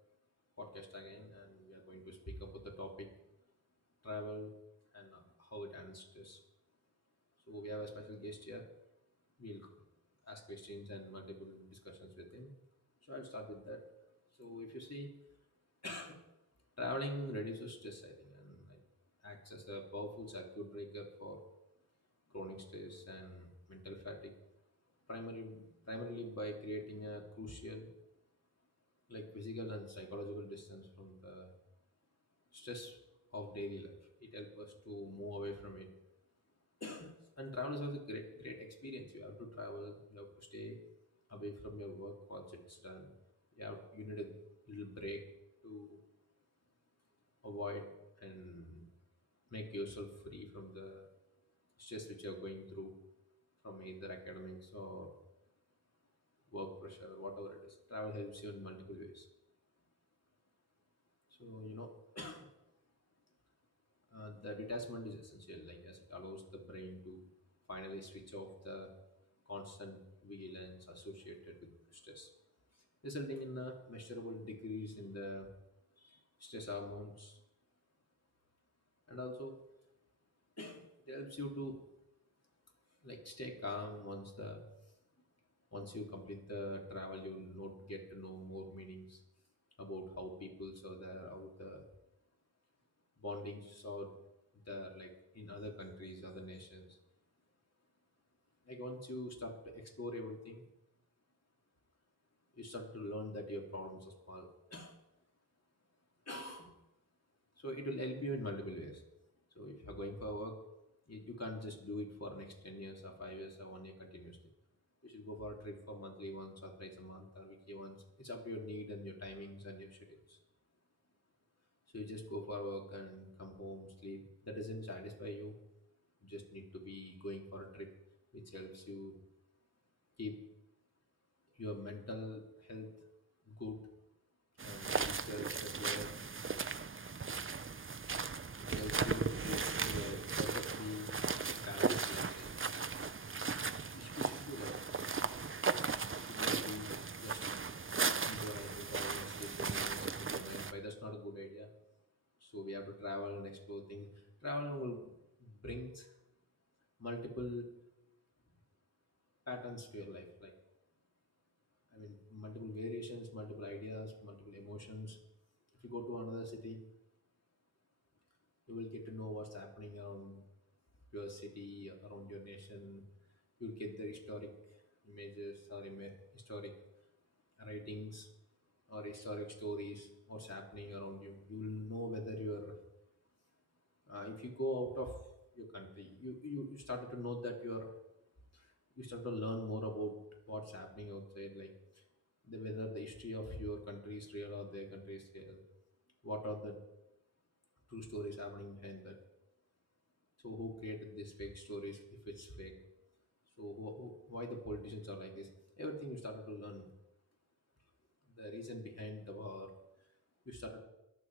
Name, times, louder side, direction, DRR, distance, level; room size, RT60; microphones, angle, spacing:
voice 1, 0.6-3.1 4.0-4.5 4.9-6.4 7.5-8.7 9.4-9.7 10.3-12.5 13.1-13.9 14.4-15.1 15.8-16.2 16.8-18.8 19.2-21.4 22.3-24.4 25.1-27.9 29.1-31.5 32.5-33.0 33.3-35.9 36.8-40.8 41.3-43.1 43.6-44.4 44.7-45.2 45.6-46.0 47.4-47.9 48.2-48.9 49.5-51.1 51.8-52.9 53.6-55.1 56.5-59.3 61.4-62.5 64.1-67.3 67.7-68.9 69.5-72.3 73.0-75.5 76.0-77.4 79.1-79.6 80.6-81.8 83.0-84.6 85.7-89.2 89.8-91.8 93.2-94.2 94.5-97.0 98.6-100.6 102.5-105.0 106.3-106.7 107.6-109.0 109.5-110.6 111.1-114.4 115.0-120.4 121.9-125.6 126.2-127.9 128.3-129.2 130.2-130.4 131.5-133.0 133.5-133.9 134.6-136.1 138.6-141.2 141.5-142.7 143.9-144.9 146.2-147.5 148.0-151.7 152.4-155.1 155.4-156.1 157.0-157.7 159.5-160.5 161.9-165.2 165.8-166.8 168.7-170.4 171.1-173.0 173.6-174.5 175.0-176.7 177.6-178.3 178.9-182.8 184.1-185.2 185.5-187.9 188.5-190.1 190.5-192.0 192.4-195.6 196.2-196.8 197.9-199.2 200.4-202.8 203.6-205.5 205.8-206.9 208.4-209.7 210.4-210.8, left 1 dB, 40° left, 1 dB, 2.9 m, -44 dB
sound 1, 134.6-150.7, right 5 dB, 30° right, 0.6 m, -37 dB
22.0 x 7.7 x 4.7 m, 0.90 s
wide cardioid pair, 55°, 40 cm